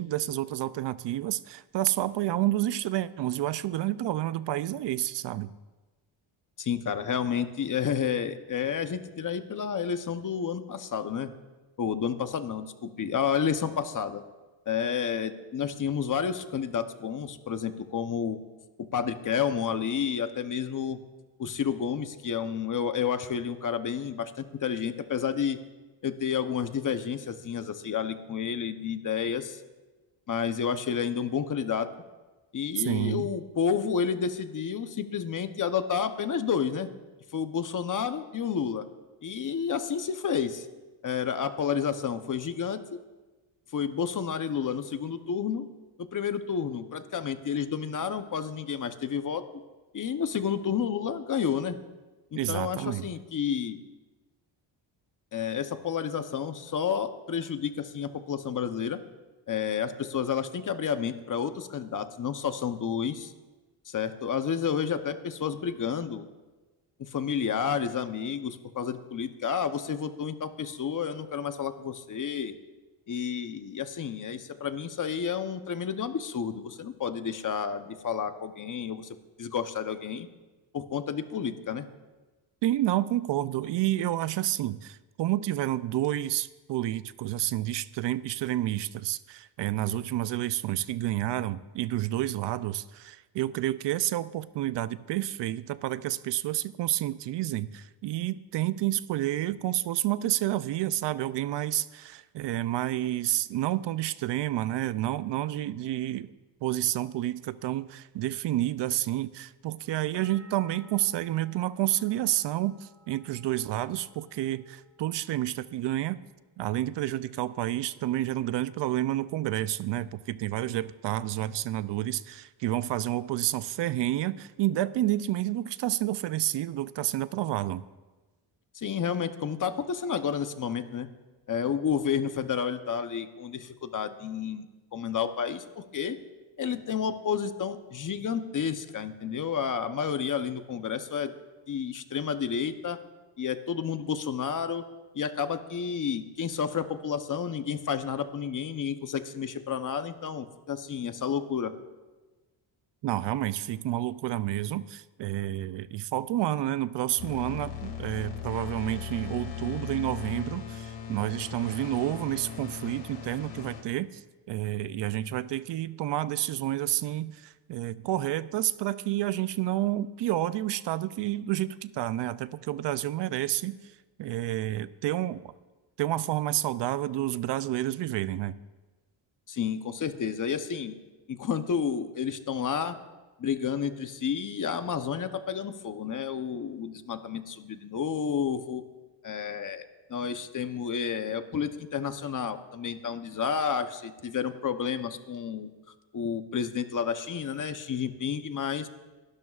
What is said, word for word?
dessas outras alternativas para só apoiar um dos extremos. E eu acho que o grande problema do país é esse, sabe? Sim, cara, realmente é, é, a gente tira aí pela eleição do ano passado, né? Ou do ano passado não, desculpe, a eleição passada. É, nós tínhamos vários candidatos bons, por exemplo, como o Padre Kelmon ali, até mesmo o Ciro Gomes, que é um, eu, eu acho ele um cara bem, bastante inteligente, apesar de eu ter algumas divergênciazinhas assim, ali com ele, de ideias, mas eu acho ele ainda um bom candidato. E Sim. o povo, ele decidiu simplesmente adotar apenas dois, né? Que foi o Bolsonaro e o Lula. E assim se fez. Era, a polarização foi gigante, foi Bolsonaro e Lula no segundo turno. No primeiro turno, praticamente, eles dominaram, quase ninguém mais teve voto. E no segundo turno, Lula ganhou, né? Então, Exatamente. eu acho assim que é, essa polarização só prejudica assim, a população brasileira. É, as pessoas elas têm que abrir a mente para outros candidatos, não só são dois, certo? Às vezes eu vejo até pessoas brigando com familiares, amigos, por causa de política. Ah, você votou em tal pessoa, eu não quero mais falar com você. E, e assim, é, isso, para mim isso aí é um tremendo de um absurdo. Você não pode deixar de falar com alguém ou você desgostar de alguém por conta de política, né? Sim, não, concordo. E eu acho assim, como tiveram dois políticos assim de extrem, extremistas é, nas últimas eleições que ganharam, e dos dois lados, eu creio que essa é a oportunidade perfeita para que as pessoas se conscientizem e tentem escolher como se fosse uma terceira via, sabe? Alguém mais, é, mais não tão de extrema, né? Não, não de, de posição política tão definida assim, porque aí a gente também consegue meio que uma conciliação entre os dois lados, porque todo extremista que ganha, além de prejudicar o país, também gera um grande problema no Congresso, né? Porque tem vários deputados, vários senadores que vão fazer uma oposição ferrenha, independentemente do que está sendo oferecido, do que está sendo aprovado. Sim, realmente, como está acontecendo agora nesse momento, né? É, o governo federal está ali com dificuldade em comandar o país, porque ele tem uma oposição gigantesca, entendeu? A maioria ali no Congresso é de extrema direita e é todo mundo Bolsonaro, e acaba que quem sofre é a população, ninguém faz nada por ninguém, ninguém consegue se mexer para nada, então fica assim, essa loucura. Não, realmente fica uma loucura mesmo, é, e falta um ano, né? No próximo ano, é, provavelmente em outubro, em novembro, nós estamos de novo nesse conflito interno que vai ter. É, e a gente vai ter que tomar decisões assim é, corretas para que a gente não piore o estado que, do jeito que está, né? Até porque o Brasil merece é, ter, um, ter uma forma mais saudável dos brasileiros viverem, né? Sim, com certeza. E assim, enquanto eles estão lá brigando entre si, a Amazônia está pegando fogo, né? O, o desmatamento subiu de novo, é, nós temos é, a política internacional também está um desastre, tiveram problemas com o presidente lá da China, né, Xi Jinping, mas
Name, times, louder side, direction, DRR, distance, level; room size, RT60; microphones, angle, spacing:
voice 1, 0.0-5.5 32.8-33.3 52.3-53.1 82.6-106.3 106.6-116.2 116.6-127.8 153.0-173.8 174.2-175.5 176.0-178.5, right 14 dB, 65° right, 16 dB, 0.5 m, -29 dB
voice 2, 6.6-11.3 11.8-14.2 14.7-18.4 18.9-21.0 21.4-25.6 26.0-29.6 30.3-31.9 32.5-36.9 37.3-38.9 39.2-40.7 41.0-42.8 43.7-45.7 46.1-49.6 49.9-51.8 52.3-53.8 55.3-59.0 59.5-63.3 63.9-66.3 67.0-72.6 73.1-80.3 80.7-81.8 128.7-131.1 131.5-134.7 134.9-135.6 135.9-136.2 136.6-141.3 141.7-143.0 143.4-144.8 145.1-151.7 179.5-181.0 181.3-182.9 183.4-188.8 189.2-195.7 196.1-198.9, left 7 dB, 40° left, 10 dB, 0.8 m, -30 dB
sound 1, 110.1-115.8 116.1-116.8, equal, 5° left, 3.7 m, -57 dB
sound 2, 157.2-163.8, left 8 dB, 65° left, 2.2 m, -38 dB
21.5 x 12.0 x 2.4 m, 1.2 s
cardioid pair, 105°, 47 cm